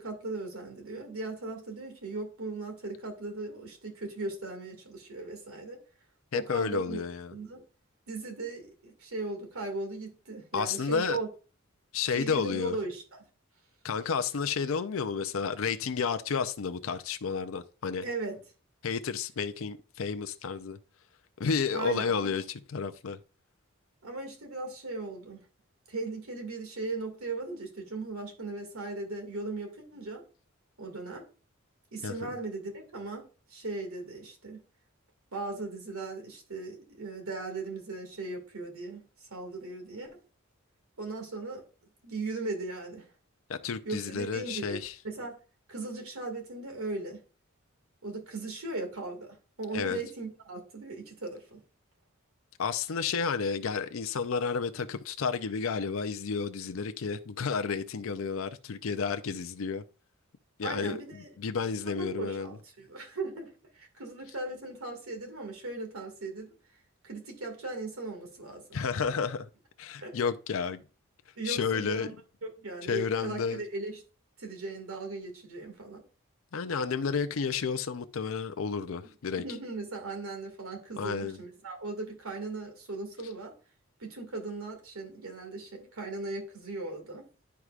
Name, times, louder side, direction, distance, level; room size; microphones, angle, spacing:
voice 1, 0.0-5.8 6.3-7.0 7.3-7.6 8.1-11.3 12.2-13.2 18.0-18.4 21.7-22.3 24.0-25.4 25.9-30.2 30.8-31.2 31.9-34.6 35.3-40.2 41.0-41.6 42.0-43.1 43.9-45.4 45.7-47.2 48.0-51.6 60.6-61.3 61.9-66.6 67.0-68.8 70.0-70.1 71.4-72.1 72.4-74.0 74.4-76.0 79.4-83.5 84.0-87.3, right 3 dB, 85° right, 2.1 m, -38 dB
voice 2, 6.3-7.3 10.5-11.2 11.9-12.8 13.8-18.0 18.8-20.8 21.4-23.2 32.0-32.3 43.5-44.9 49.7-50.0 52.6-59.8 60.6-62.6 68.7-69.5 69.8-70.8 71.4-72.1 72.9-73.6 76.5-79.4 81.0-81.4, left 5 dB, 70° left, 0.5 m, -31 dB
11.0 x 4.7 x 2.4 m
head